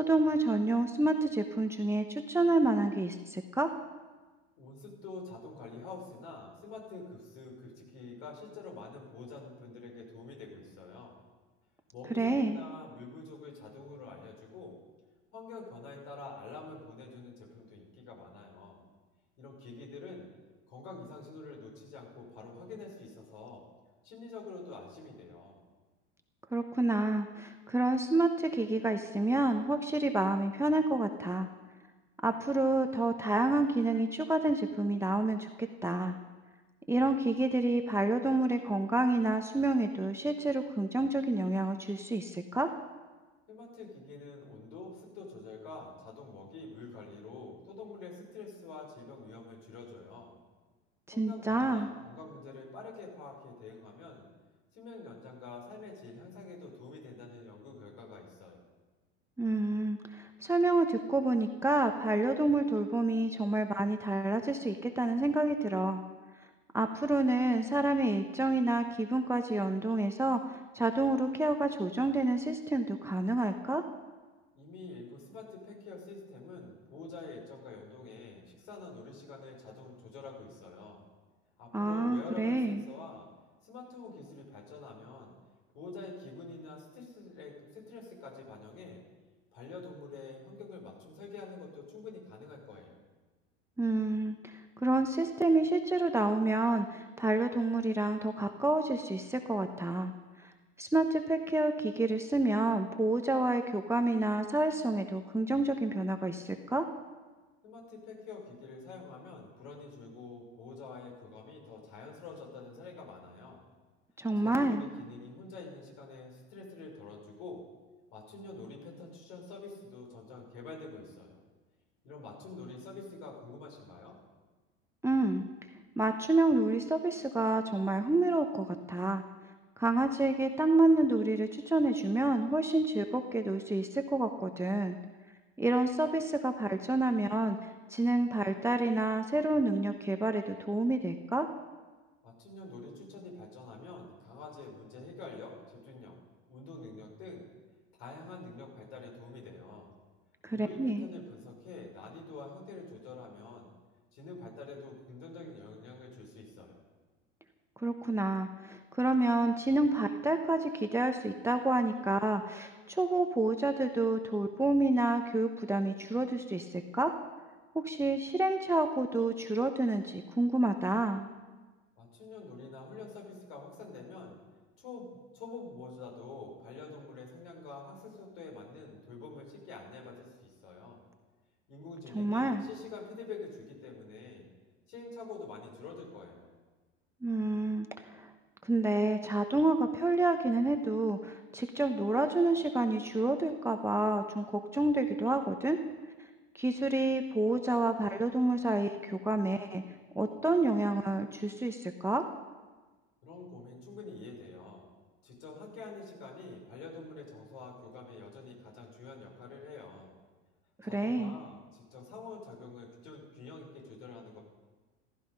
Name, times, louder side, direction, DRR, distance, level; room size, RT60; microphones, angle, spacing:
voice 1, 0.0-3.7 12.2-12.6 26.5-31.5 32.2-36.2 36.9-42.7 51.2-51.9 59.4-66.0 66.7-73.8 81.7-82.8 93.8-94.5 94.8-100.1 100.4-100.5 100.8-106.9 114.2-114.8 125.0-125.5 126.0-129.2 129.8-135.0 135.6-137.6 137.9-141.5 150.4-151.1 157.8-167.1 167.7-171.3 182.1-182.6 187.2-187.9 188.1-188.3 188.6-195.8 196.5-199.8 200.1-202.2 210.8-211.3, right 2 dB, 5° right, 5 dB, 1.2 m, -29 dB
voice 2, 4.6-11.2 11.9-14.8 15.3-18.8 19.4-20.3 20.7-23.6 24.0-25.6 43.5-50.4 51.1-54.3 54.7-58.6 74.5-81.0 81.6-83.3 83.6-85.3 85.7-89.0 89.5-93.0 107.6-113.6 114.4-117.6 118.1-121.4 122.0-124.2 142.2-146.2 146.5-147.5 148.0-149.9 150.5-153.7 154.1-156.8 172.0-174.4 174.8-175.1 175.3-181.0 181.7-184.5 184.9-186.5 203.2-204.9 205.2-210.2 210.8-214.4, left 4 dB, 65° left, 0 dB, 6.0 m, -47 dB
15.0 x 15.0 x 5.5 m, 1.3 s
hypercardioid pair, 90°, 35 cm